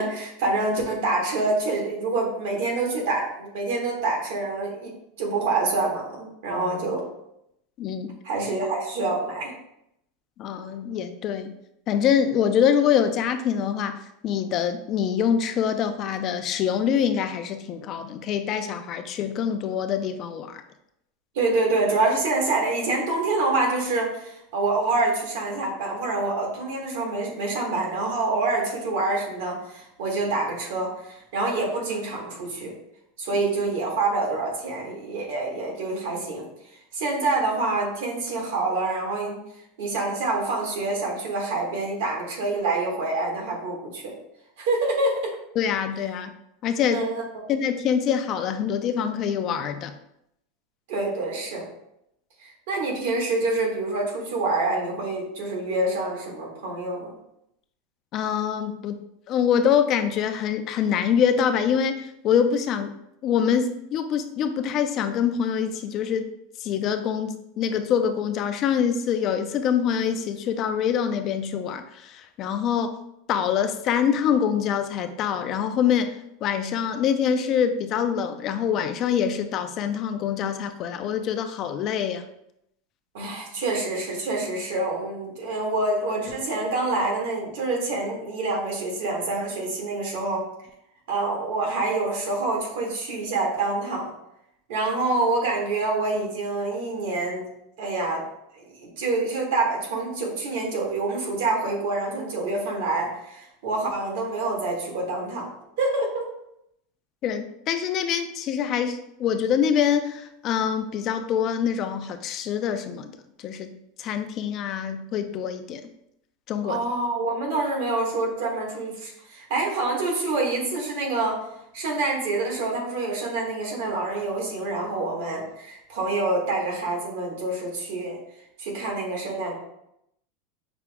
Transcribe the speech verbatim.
反正这个打车确，如果每天都去打，每天都打车，然后一就不划算嘛，然后就嗯还是还是需要买。嗯，也对。反正我觉得，如果有家庭的话，你的你用车的话的使用率应该还是挺高的，可以带小孩儿去更多的地方玩儿。对对对，主要是现在夏天，以前冬天的话就是呃我偶尔去上一下班，或者我冬天的时候没没上班，然后偶尔出去玩儿什么的，我就打个车，然后也不经常出去，所以就也花不了多少钱，也也就还行。现在的话天气好了，然后你想下午放学想去个海边，你打个车一来一回，哎，那还不如不去。对呀，对呀，而且嗯，现在天气好了，很多地方可以玩儿的。对对是。那你平时就是比如说出去玩儿啊，你会就是约上什么朋友吗？嗯，不，嗯我都感觉很很难约到吧，因为我又不想，我们又不又不太想跟朋友一起，就是挤个公那个坐个公交。上一次有一次跟朋友一起去到 Rideau 那边去玩儿，然后倒了三趟公交才到，然后后面晚上那天是比较冷，然后晚上也是倒三趟公交才回来，我就觉得好累呀。确实是，确实是，嗯，呃我我之前刚来的那，就是前一两个学期、两三个学期那个时候，呃，我还有时候会去一下当趟，然后我感觉我已经一年，哎呀，就就大概从九去年九月我们暑假回国，然后从九月份来，我好像都没有再去过当趟。是，但是那边其实还是，我觉得那边嗯比较多那种好吃的什么的，就是餐厅啊会多一点。中国的哦，我们倒是没有说专门出去吃，哎，好像就去过一次，是那个圣诞节的时候，他们说有圣诞那个圣诞老人游行，然后我们朋友带着孩子们就是去去看那个圣诞。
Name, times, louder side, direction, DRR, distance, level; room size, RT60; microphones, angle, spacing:
voice 1, 0.0-7.0 8.2-9.5 21.3-32.7 33.2-36.5 36.9-39.4 39.8-44.1 44.6-45.3 46.9-47.2 50.9-51.6 52.4-57.1 83.1-90.5 91.1-94.1 94.7-97.5 97.8-98.2 98.5-105.5 105.8-106.3 116.6-121.4 121.7-128.2 128.6-129.5, right 3 dB, 70° right, 0 dB, 1.4 m, -26 dB
voice 2, 7.8-8.1 10.4-11.5 11.9-20.6 45.6-46.3 46.6-47.0 47.5-49.9 58.1-59.0 59.3-62.9 63.2-66.3 66.6-72.9 73.3-76.1 76.4-82.2 107.2-113.7 114.0-115.8 116.5-116.8, left 8 dB, 40° left, 9 dB, 0.3 m, -25 dB
5.8 x 2.0 x 3.4 m, 0.79 s
supercardioid pair, 145°, 0 cm